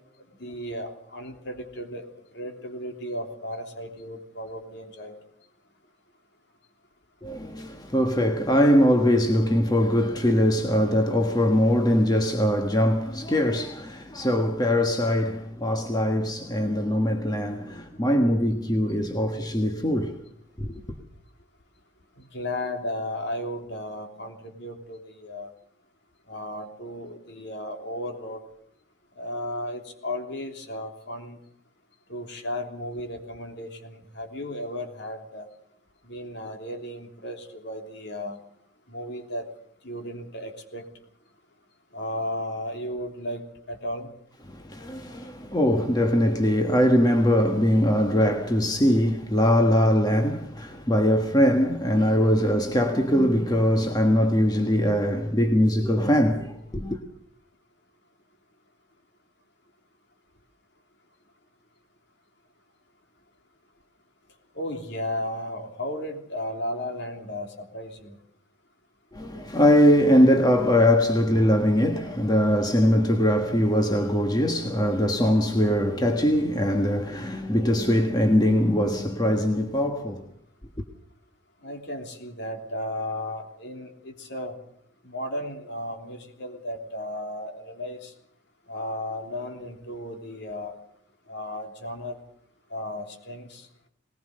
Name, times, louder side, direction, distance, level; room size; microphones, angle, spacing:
voice 1, 0.4-2.1 2.3-5.2 22.2-25.5 26.3-28.4 29.2-31.4 32.1-35.5 36.0-38.4 38.9-39.5 39.8-40.8 41.9-44.1 64.5-68.2 81.6-84.5 85.0-88.1 88.7-90.7 91.3-92.2 92.7-93.7, left 1 dB, 55° left, 3.2 m, -34 dB
voice 2, 7.2-20.2 20.6-20.7 44.5-57.0 69.1-80.2, equal, 20° left, 1.5 m, -22 dB
20.5 x 20.0 x 6.5 m
head